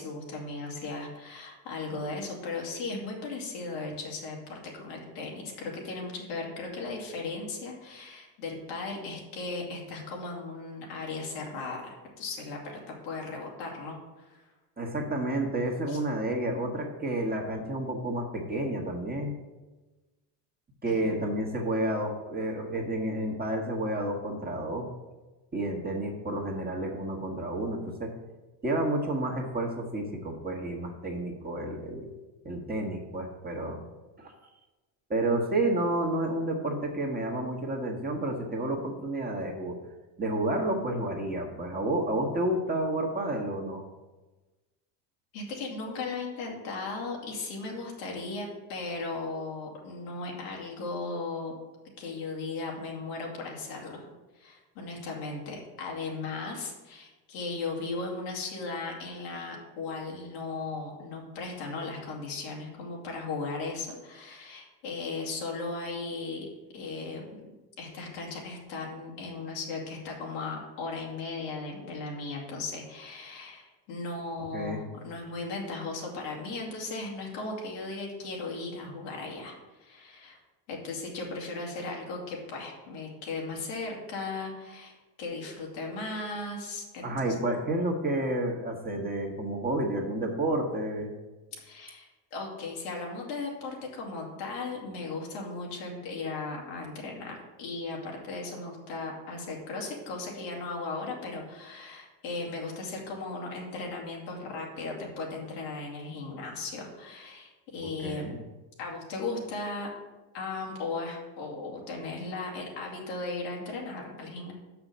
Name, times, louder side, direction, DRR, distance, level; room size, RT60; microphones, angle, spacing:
voice 1, 0.0-14.5 15.9-16.0 20.9-21.1 45.3-51.5 52.0-54.0 54.3-66.5 66.7-67.3 67.8-79.5 79.8-80.4 80.7-87.3 91.6-108.3 108.8-109.9 110.3-114.5, left 3 dB, 90° left, -2 dB, 2.7 m, -37 dB
voice 2, 14.8-19.3 20.8-24.9 25.5-28.1 28.6-32.1 32.4-33.8 34.2-34.3 35.1-39.8 40.2-43.8 74.5-74.8 87.0-91.1 107.8-108.4, right 1 dB, 20° right, 0 dB, 1.6 m, -30 dB
6.2 x 6.0 x 6.8 m, 1.1 s
supercardioid pair, 105°, 49 cm